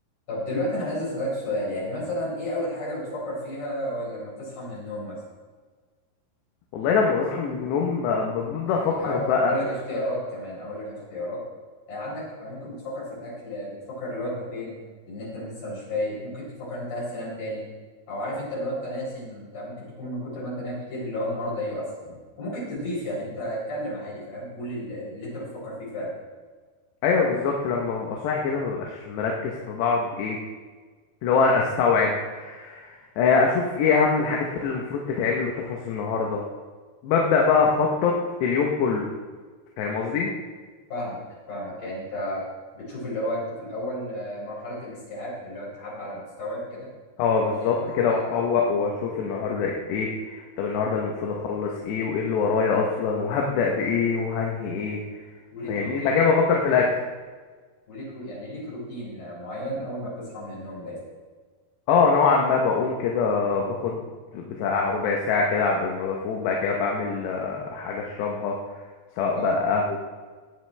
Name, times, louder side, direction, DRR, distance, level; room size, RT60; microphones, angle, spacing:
voice 1, 0.3-5.2 8.7-11.4 11.9-14.8 15.1-17.6 18.1-26.1 40.9-41.2 41.5-42.5 42.7-46.9 47.4-48.5 55.5-56.2 57.9-61.0 69.3-69.5, left 1 dB, 60° left, -7 dB, 6.2 m, -32 dB
voice 2, 6.7-9.6 27.0-30.4 31.2-36.4 37.0-38.1 38.4-39.1 39.8-40.3 47.2-55.2 55.7-56.9 61.9-64.0 64.3-68.8 69.2-70.0, left 5 dB, 90° left, 0 dB, 3.2 m, -24 dB
17.0 x 9.3 x 3.3 m, 1.5 s
omnidirectional pair, 4.8 m